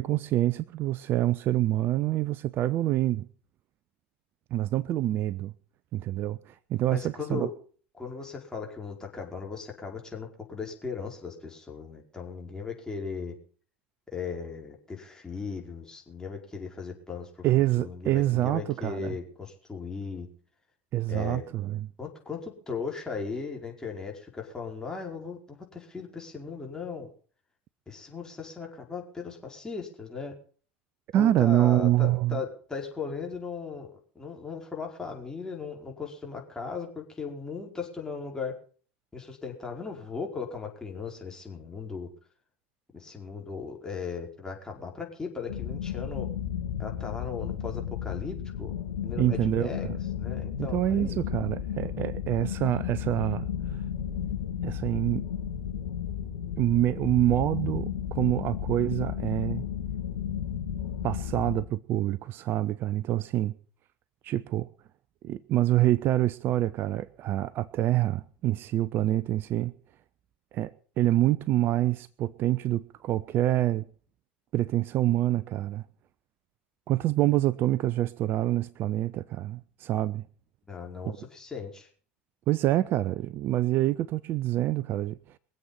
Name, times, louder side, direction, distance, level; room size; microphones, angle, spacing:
voice 1, 0.0-3.3 4.5-5.5 5.9-7.5 17.4-19.1 20.9-21.9 31.1-32.4 49.2-49.9 50.6-53.8 54.6-55.3 56.6-59.7 61.0-63.6 64.2-64.7 65.2-69.7 70.5-70.7 71.0-73.8 74.5-75.8 76.9-80.3 81.0-81.2 82.5-85.2, right 14 dB, 45° right, 0.6 m, -26 dB
voice 2, 6.9-7.5 8.0-13.3 14.1-17.5 17.8-20.3 21.1-21.4 22.0-27.1 27.9-30.4 31.1-38.6 39.1-42.1 42.9-46.3 46.8-48.8 49.0-49.9 50.2-51.2 80.7-81.9, left 5 dB, 15° left, 5.1 m, -37 dB
sound 1, 45.5-61.6, left 9 dB, 80° left, 2.4 m, -33 dB
23.0 x 8.0 x 5.8 m
figure-of-eight pair, 70°, 5 cm